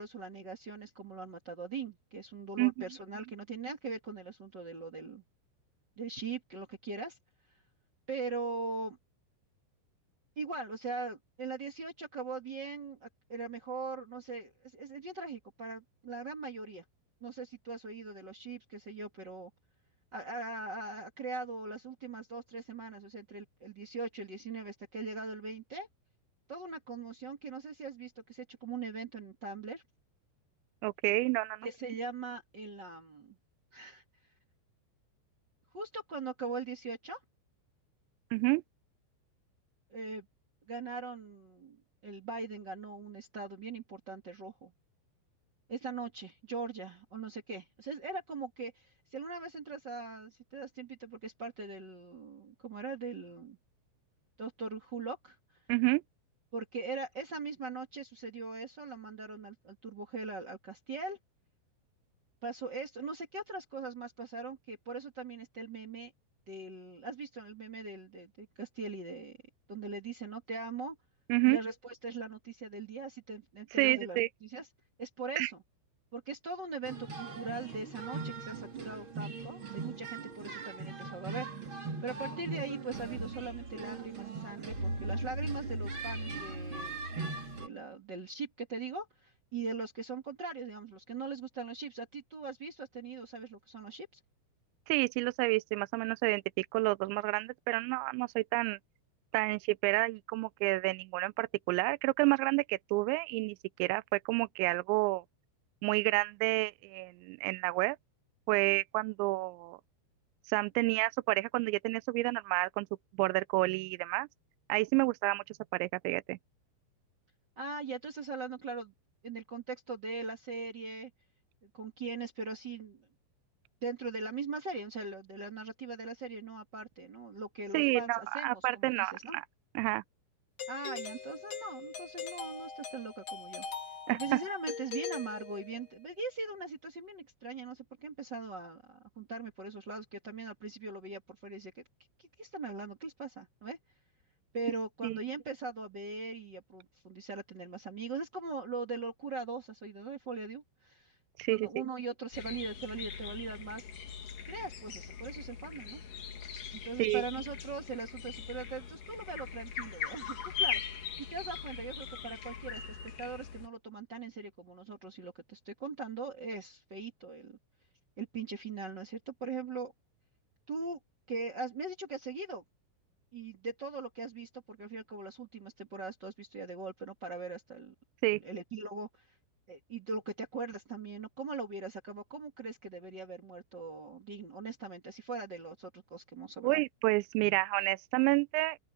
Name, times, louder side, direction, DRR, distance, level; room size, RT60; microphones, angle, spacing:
voice 1, 0.0-5.2 6.0-7.2 8.1-9.0 10.3-16.8 17.2-19.5 20.1-25.9 26.5-29.8 31.6-33.3 33.7-34.0 35.7-37.2 39.9-40.2 40.7-41.8 42.0-44.7 45.7-53.6 54.4-55.3 56.5-61.2 62.4-66.1 66.5-69.4 69.7-71.0 71.4-74.7 75.0-75.6 76.1-81.5 82.0-86.9 87.6-94.1 117.6-118.9 119.2-121.1 121.6-123.0 123.8-129.4 130.7-133.7 134.1-141.8 142.2-143.8 144.5-151.1 151.5-153.9 154.5-156.0 156.7-160.8 161.2-167.6 168.2-169.9 170.7-171.0 171.3-172.6 173.3-177.9 178.4-179.1 179.7-186.8, right 4 dB, 65° right, 1.0 m, -41 dB
voice 2, 30.8-31.7 38.3-38.6 55.7-56.0 71.3-71.6 73.8-74.3 75.4-75.5 94.9-98.8 99.3-105.2 105.8-108.0 108.5-109.8 110.5-112.9 113.2-114.3 114.7-115.4 115.7-116.4 127.7-129.4 129.8-130.0 134.1-134.4 145.0-145.2 151.4-151.7 157.0-157.2 178.2-178.4 186.6-188.8, right 24 dB, 85° right, 2.6 m, -29 dB
sound 1, 76.8-87.7, right 3 dB, 30° right, 3.3 m, -39 dB
Doorbell, 130.6-136.0, left 5 dB, 40° left, 3.3 m, -42 dB
sound 2, 152.3-163.7, left 8 dB, 55° left, 3.0 m, -40 dB
open air
omnidirectional pair, 5.7 m